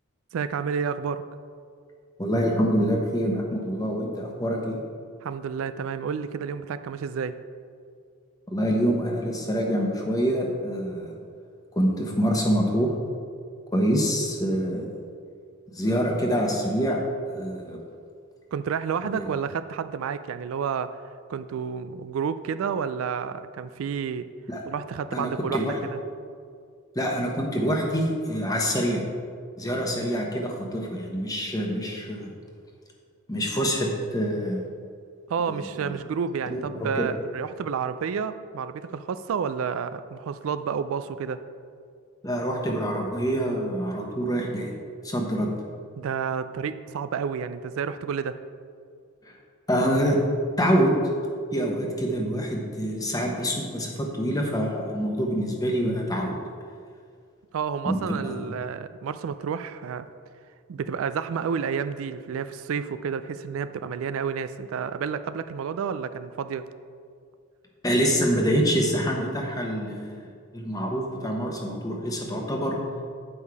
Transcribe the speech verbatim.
ازيك عامل ايه اخبارك؟ والله الحمد لله بخير نحمد الله. وانت اخبارك ايه؟ الحمد لله تمام. قول لي كده اليوم بتاعك كان ماشي ازاي؟ والله اليوم انا لسه راجع من شويه. آه كنت في مرسى مطروح. كويس. آه زياره كده على السريع. آه كنت رايح لوحدك ولا خدت حد معاك؟ يعني اللي هو كنتوا جروب كده ولا كان في لا، رحت خدت انا بعضك كنت ولوحدك لوحدي. كده؟ لا، انا كنت لوحدي. آه على السريع. زياره سريعه كده خاطفه، يعني مش مش مش فسحه. آه اه مش مش جروب يعني. طب او كده. آه، رحت بالعربية بعربيتك الخاصة ولا مواصلات بقى وباص وكده؟ لا، رحت بالعربيه على طول رايح جاي صد رد. ده طريق صعب قوي، يعني انت ازاي رحت كل ده؟ آه تعود. في أوقات كده الواحد ساعات بيسوق مسافات طويلة، فالموضوع بالنسبة لي بقى تعود. اه هم اصلا ممكن بقى. ال- مرسى مطروح آه، بتبقى زحمة قوي الايام دي اللي هي في الصيف وكده، تحس ان هي بتبقى مليانة قوي ناس. انت قابلك قابلك الموضوع ده ولا كان فاضية؟ آه لسه ما بدأتش الزحام بتاعها ال- المعروف بتاع مرسى مطروح، لسه تعتبر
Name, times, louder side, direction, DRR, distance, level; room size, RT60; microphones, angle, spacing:
voice 1, 0.3-1.2 5.2-7.3 18.5-20.9 21.3-24.3 24.7-25.7 25.9-26.0 35.3-41.4 46.0-48.4 57.5-60.1 60.7-66.7, right 6 dB, 70° right, 12 dB, 0.3 m, -30 dB
voice 2, 2.2-4.8 8.5-11.2 11.7-12.9 13.7-14.9 15.7-17.0 17.3-17.8 19.1-19.3 24.5-24.6 25.1-25.8 26.9-29.0 29.6-32.3 33.3-34.6 35.5-35.9 36.5-37.1 42.2-44.7 45.0-45.5 49.2-49.3 49.7-50.2 50.6-50.9 51.5-56.3 57.8-58.4 67.8-70.3 70.5-72.8, equal, 15° left, 0 dB, 0.9 m, -26 dB
8.4 x 5.4 x 4.7 m, 2.2 s
head